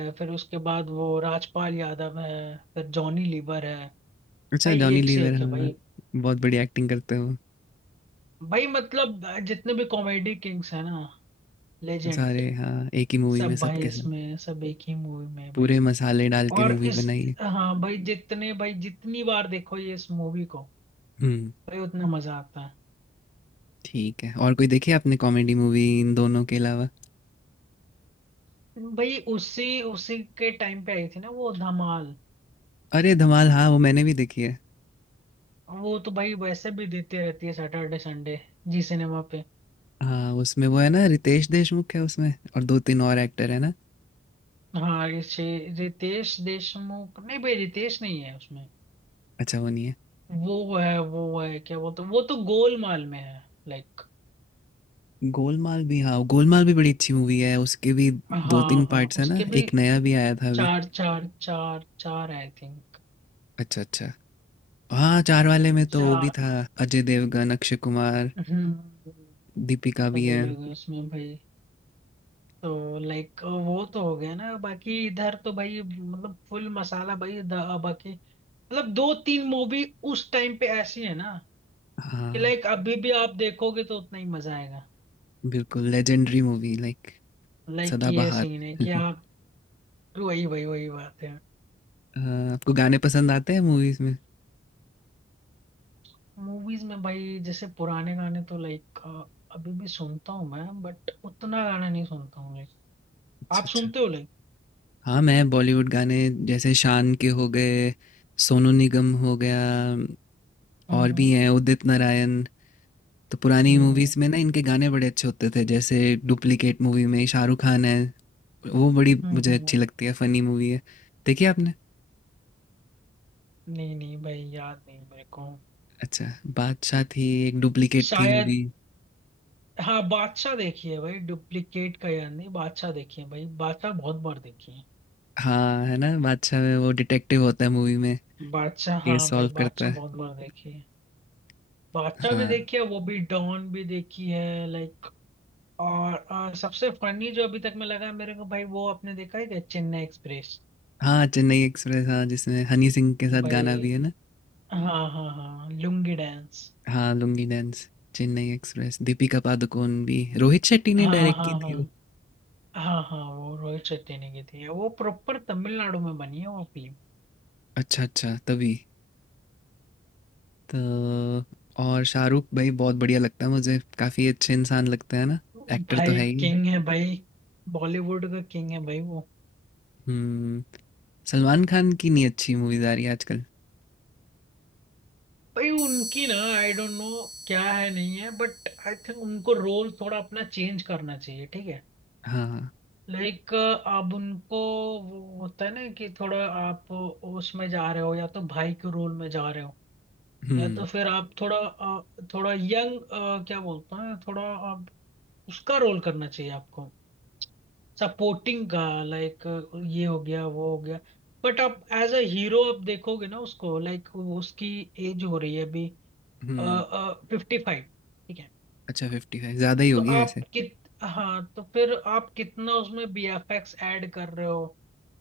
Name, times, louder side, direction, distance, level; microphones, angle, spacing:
voice 1, 0.0-3.9 4.6-5.8 8.4-11.2 11.8-12.5 13.4-15.8 16.5-17.1 17.4-20.7 21.7-22.7 28.8-32.2 35.7-39.4 44.7-48.7 50.3-53.8 58.3-59.7 60.5-62.8 65.9-66.3 68.4-69.3 70.1-71.4 72.6-78.2 78.7-81.4 82.3-84.8 87.7-89.2 90.1-91.4 96.4-101.0 101.2-102.7 103.5-104.3 110.9-111.3 113.7-114.1 119.2-119.7 123.7-125.6 128.0-128.5 129.8-134.8 138.4-140.8 141.9-144.9 145.8-150.6 153.3-153.9 154.7-156.7 161.0-161.9 162.7-167.0 175.5-177.2 177.7-179.2 185.5-191.8 193.1-199.7 200.6-204.9 205.5-206.9 208.0-211.0 211.4-215.9 216.6-217.9 218.3-218.5 220.0-220.7 221.0-224.7, right 3 dB, 35° right, 1.3 m, -29 dB
voice 2, 4.5-5.7 6.1-7.4 12.0-14.1 15.5-17.3 21.2-21.5 23.9-26.9 32.9-34.6 40.0-43.7 49.5-49.9 55.2-60.7 63.6-64.1 64.9-68.3 69.6-70.5 82.0-82.4 85.4-86.9 87.9-88.5 88.8-88.9 92.2-94.2 105.0-107.9 108.4-110.2 110.9-112.5 113.4-118.1 118.6-120.8 121.3-121.7 126.0-128.7 135.4-138.2 139.1-140.0 142.2-142.6 151.0-154.1 156.9-157.9 158.1-161.9 167.8-168.8 170.7-171.4 171.8-175.4 175.7-176.5 180.1-180.6 181.3-183.4 192.2-192.7 200.4-200.9 216.4-216.8 218.9-220.3, left 4 dB, 40° left, 0.3 m, -22 dB
sound 1, 185.8-189.5, right 1 dB, ahead, 3.2 m, -38 dB
head